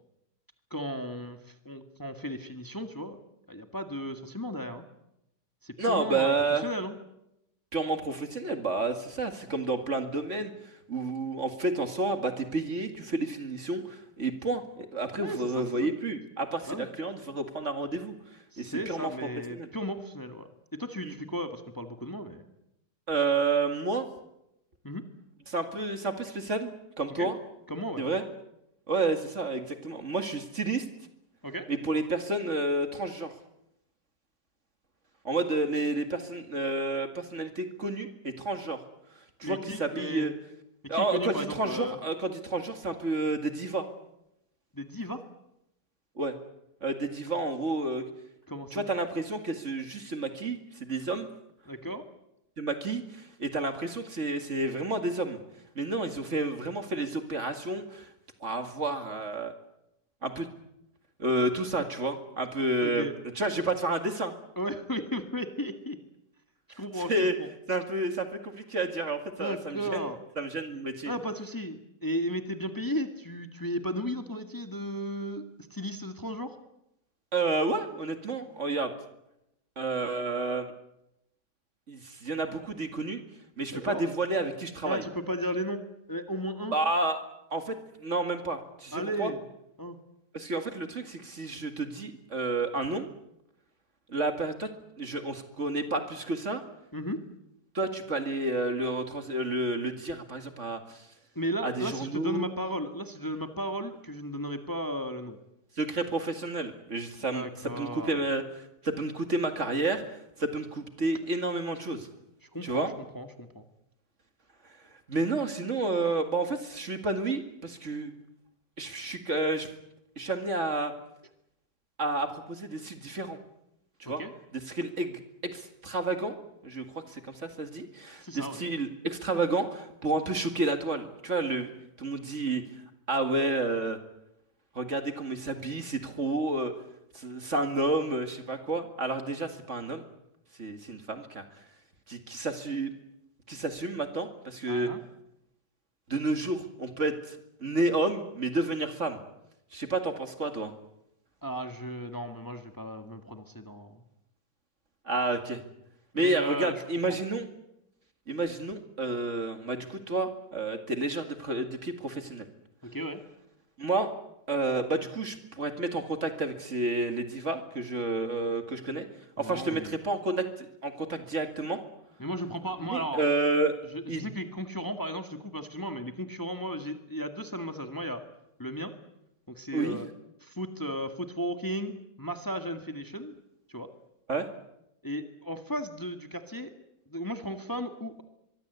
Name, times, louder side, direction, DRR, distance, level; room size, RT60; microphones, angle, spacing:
voice 1, 0.7-3.2 3.5-4.9 5.6-7.0 15.2-15.9 16.7-16.9 18.5-20.5 20.8-22.4 24.8-25.0 27.2-27.3 27.7-28.0 31.4-31.7 39.4-40.3 40.9-42.0 44.7-45.2 48.5-48.8 51.7-52.0 62.8-63.1 64.6-66.0 66.8-67.5 69.4-70.2 71.1-75.4 75.7-76.5 83.7-84.0 84.8-85.8 86.1-86.8 88.9-89.4 89.8-90.0 96.9-97.2 101.4-105.4 107.3-108.2 112.5-112.9 113.1-113.7 124.1-124.3 128.2-128.6 144.7-145.0 151.4-154.0 156.1-156.8 157.1-157.2 162.8-163.2 169.4-170.0 172.2-173.2 173.9-178.2 178.6-178.9 179.5-180.1 180.4-183.3 183.7-183.9 185.0-186.7 187.1-188.2, equal, 10° left, 7 dB, 1.7 m, -35 dB
voice 2, 5.8-6.7 7.7-10.5 10.9-18.1 18.6-19.1 19.5-19.7 21.0-21.1 23.1-24.1 25.5-27.4 28.0-28.2 28.9-30.8 31.7-33.3 35.2-38.8 39.4-40.3 40.9-43.9 46.2-46.4 46.8-48.0 48.7-51.3 52.6-55.4 55.8-58.1 58.4-59.5 60.2-60.5 61.2-63.1 63.4-64.3 67.0-67.3 67.7-70.1 70.4-71.1 77.3-78.9 79.8-80.7 81.9-83.2 83.6-85.0 86.7-87.2 87.5-87.8 88.0-89.3 90.3-93.1 94.1-94.7 95.0-96.6 97.7-101.0 101.6-102.5 105.8-107.5 107.8-110.0 110.4-112.1 112.6-112.9 115.1-118.1 118.8-119.7 120.2-120.9 122.0-123.4 124.0-124.2 124.7-126.4 126.6-131.7 132.0-132.6 133.1-134.0 134.8-136.8 137.1-140.0 140.6-141.4 142.1-142.9 143.5-144.9 146.1-147.4 147.6-149.2 149.7-150.7 155.1-155.6 156.1-157.5 158.3-162.4 163.8-164.1 164.5-169.1 169.4-171.8 172.8-173.7 174.1-174.3 179.7-180.0 184.3-184.5, right 2 dB, 45° right, 7 dB, 2.4 m, -30 dB
23.5 x 23.5 x 8.2 m, 0.85 s
omnidirectional pair, 1.8 m